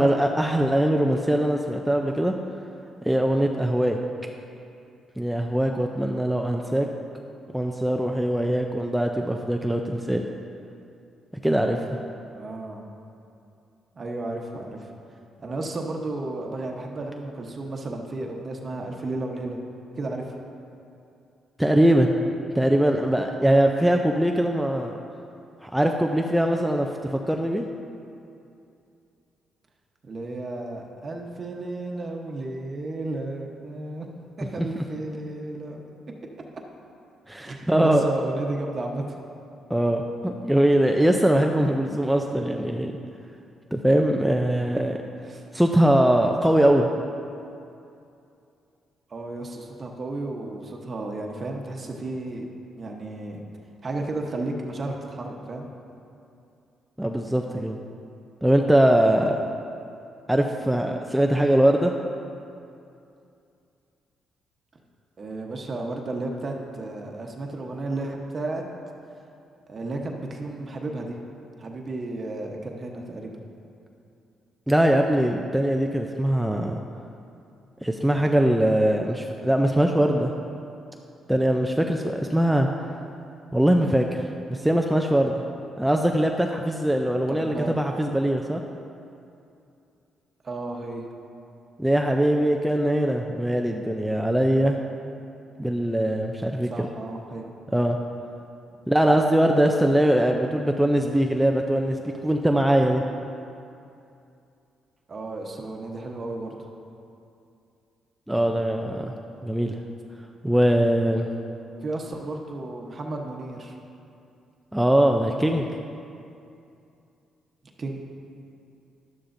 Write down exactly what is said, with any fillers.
احلى الاغاني الرومانسيه اللي انا سمعتها قبل كده هي اغنيه اهواك. يا اهواك واتمنى لو انساك وانسى روحي وياك وان ضاعت يبقى فداك لو تنساني. اكيد عارفها. اه ايوه عارفها عارفها. انا اصلا برضو يعني بحب اغاني ام كلثوم، مثلا في اغنيه اسمها الف ليله وليله، كده عارفها. تقريبا تقريبا بقى- يعني فيها كوبليه كده، ما عارف كوبليه فيها مثلا تفكرني بيه. اللي هي الف ليله وليله الف ليله. بس اه الاغنيه دي جامده عامه. اه جميلة يس. انا بحب ام كلثوم اصلا يعني، انت فاهم، آه، صوتها قوي قوي. اه يا اسطى صوتها قوي، وصوتها يعني فاهم تحس فيه يعني حاجه كده تخليك مشاعرك تتحرك، فاهم. اه بالظبط كده. طب انت عارف، سمعت حاجة الوردة؟ آه، باشا وردة اللي هي بتاعت آه، سمعت الأغنية اللي هي بتاعت آه، اللي هي كانت بتلوم حبيبها دي، حبيبي آه، كان هنا تقريبا. لا يا ابني، التانية دي كان اسمها اسمها حاجة ال... مش ف... لا ما اسمهاش وردة. التانية مش فاكر اسمها, اسمها والله ما فاكر، بس هي ما اسمهاش وردة. انا قصدك اللي هي بتاعت حفيظ، الأغنية اللي والله كتبها حفيظ بليغ، صح؟ اه هي. ليه يا حبيبي كان هنا مالي الدنيا عليا بال مش عارف ايه كده. صح اه هي. اه لا انا قصدي وردة يا اسطى، اللي هي بتقول بتونس بيك، اللي هي بتونس بيك وانت معايا دي. اه يا اسطى الأغنية دي حلوة أوي برضه. اه ده جميل. و في أصلا برضه محمد منير. اه ده كينج. الكينج.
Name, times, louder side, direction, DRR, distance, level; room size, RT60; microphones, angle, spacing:
voice 1, 0.0-2.3 3.0-4.0 5.2-6.9 7.5-10.3 11.4-12.0 21.6-22.2 22.5-24.9 25.6-27.7 37.3-38.0 39.7-42.9 43.7-45.0 45.5-46.9 57.0-57.8 58.4-59.4 60.3-61.9 74.7-76.8 77.8-80.3 81.3-82.7 83.5-84.2 84.5-85.3 85.8-88.6 91.8-94.8 95.6-96.9 97.7-98.0 98.9-103.0 108.3-109.2 109.4-109.8 110.4-111.3 114.7-115.7, right 1 dB, 5° right, 2 dB, 0.4 m, -22 dB
voice 2, 12.3-12.8 13.9-14.9 15.4-19.6 20.0-20.3 30.0-34.1 34.4-35.8 37.4-39.0 45.2-45.4 49.1-52.5 52.8-53.4 53.8-55.7 65.2-68.6 69.7-71.2 71.6-73.3 87.3-87.7 90.4-91.1 96.6-97.4 105.1-106.5 111.8-113.8 117.8-118.0, right 2 dB, 35° right, 1 dB, 1.0 m, -33 dB
12.0 x 11.0 x 2.6 m, 2.6 s
cardioid pair, 115°, 0 cm